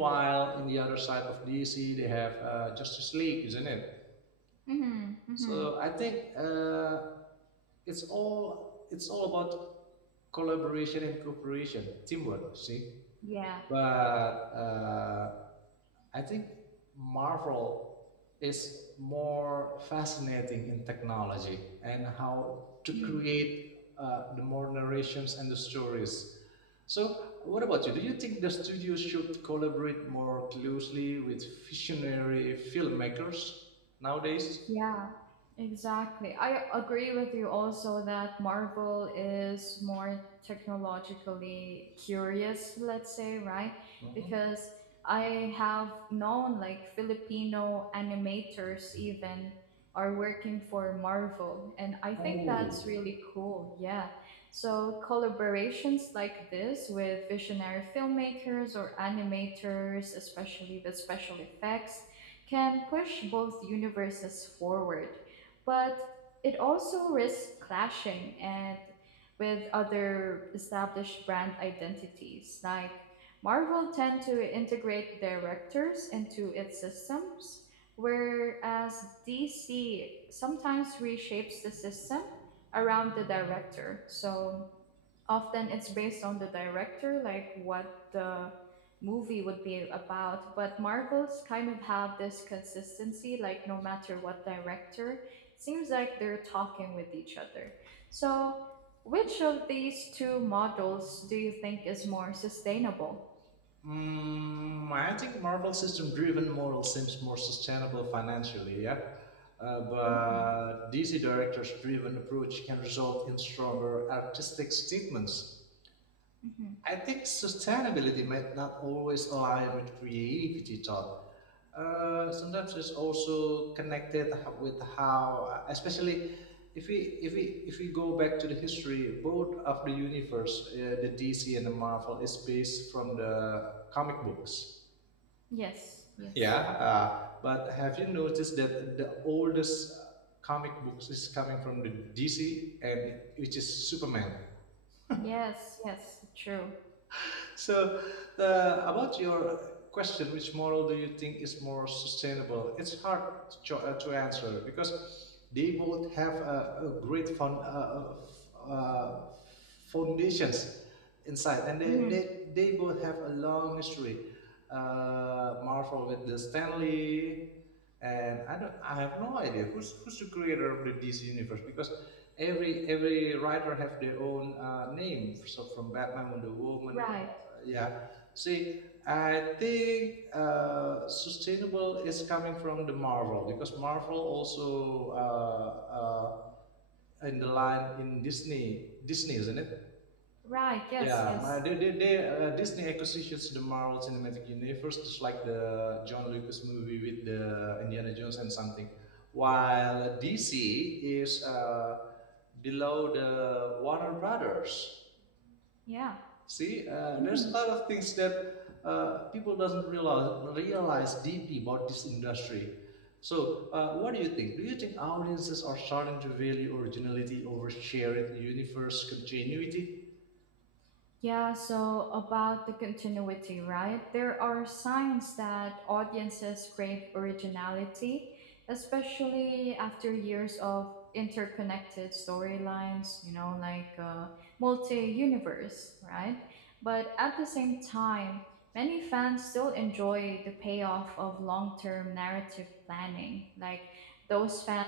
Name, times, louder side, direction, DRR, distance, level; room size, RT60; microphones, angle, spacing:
voice 1, 0.0-3.8 5.4-7.0 7.9-8.6 9.0-9.5 10.3-12.8 13.7-15.3 16.1-16.4 16.9-17.8 18.4-18.7 19.0-23.5 24.0-26.2 26.9-33.5 34.0-34.6 44.0-44.3 52.2-52.8 103.8-115.4 116.8-121.0 121.7-134.7 136.2-140.1 140.4-144.3 145.1-145.2 147.1-153.3 153.6-167.4 168.0-178.6 179.0-186.3 187.2-189.7 191.0-198.9 199.3-202.0 202.5-204.9 206.5-212.7 213.2-219.9, right 3 dB, 40° right, 3 dB, 3.6 m, -33 dB
voice 2, 4.7-5.7 13.2-13.7 22.9-23.2 34.7-35.2 35.6-44.7 45.0-49.5 49.9-66.0 66.4-82.3 82.7-84.6 85.3-88.5 89.0-98.6 99.1-103.2 110.0-110.5 116.4-116.8 135.5-136.3 145.2-146.7 161.9-162.2 176.9-177.3 190.4-191.4 205.5-205.6 205.9-206.2 207.2-207.6 221.2-230.9 231.1-238.4 238.7-244.8, right 8 dB, 65° right, 7 dB, 2.5 m, -35 dB
23.0 x 22.5 x 5.8 m, 1.0 s
omnidirectional pair, 4.3 m